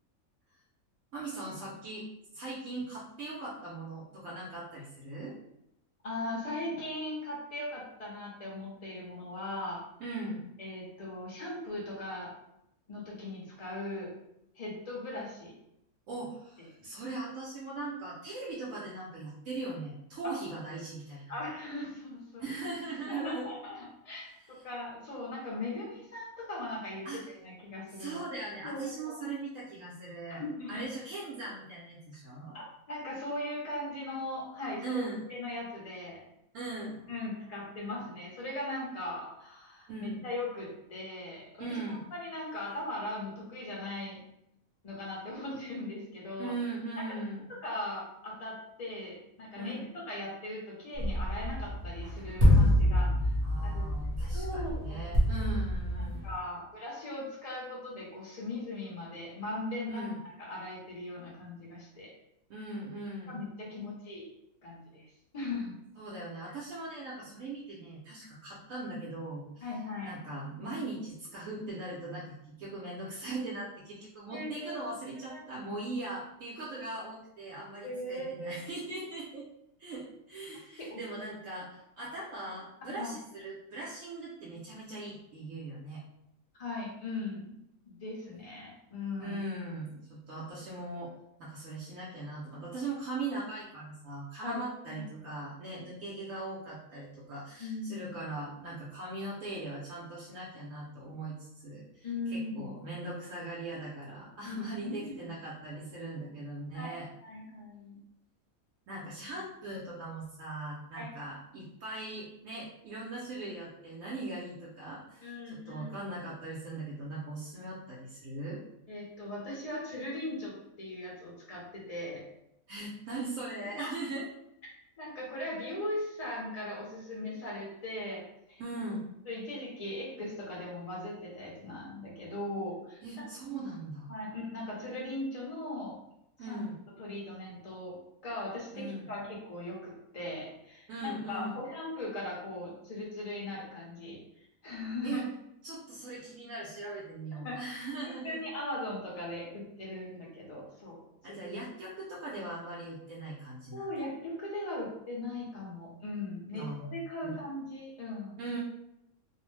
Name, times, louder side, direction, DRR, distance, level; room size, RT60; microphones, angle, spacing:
voice 1, 1.1-2.0 2.3-5.3 10.0-10.4 16.1-21.4 22.4-23.5 27.0-27.2 27.9-30.4 30.7-32.5 34.8-35.2 36.5-37.1 39.9-40.3 41.6-42.0 46.4-47.5 49.6-49.9 53.4-56.2 59.9-60.2 62.5-63.4 66.0-69.7 70.0-79.5 79.8-86.0 89.2-91.1 91.4-101.4 101.6-107.1 108.9-118.6 122.7-124.2 128.6-129.0 133.0-134.1 136.4-136.8 138.7-139.1 140.9-141.6 145.0-145.2 145.6-148.4 151.2-153.8 156.5-157.0 157.2-157.3 158.4-158.6, right 2 dB, 70° right, -6 dB, 0.9 m, -40 dB
voice 2, 6.0-9.8 10.6-12.3 12.9-14.1 14.5-15.5 20.2-20.3 21.3-22.4 23.1-28.2 28.6-29.2 30.3-30.9 32.5-36.2 37.1-44.2 44.8-46.5 47.0-47.1 47.5-53.9 54.2-55.0 56.0-60.0 60.4-62.1 63.3-64.3 64.6-65.0 65.3-65.8 69.6-70.2 74.3-74.9 75.3-75.4 77.8-78.6 80.9-81.0 82.9-83.1 86.6-87.5 87.9-89.4 94.4-94.6 94.9-95.1 97.6-98.1 102.0-102.7 104.4-105.0 106.7-108.0 110.9-111.1 115.2-115.9 118.9-122.2 123.8-123.9 125.0-128.2 128.5-128.6 129.3-133.0 134.1-136.0 136.4-136.6 137.0-138.0 138.2-145.2 147.4-147.6 148.0-151.5 153.7-158.4, left 2 dB, 35° left, -3 dB, 0.6 m, -39 dB
sound 1, 51.0-56.3, left 1 dB, 35° right, 0.6 m, -27 dB
2.6 x 2.1 x 3.1 m, 0.81 s
omnidirectional pair, 1.5 m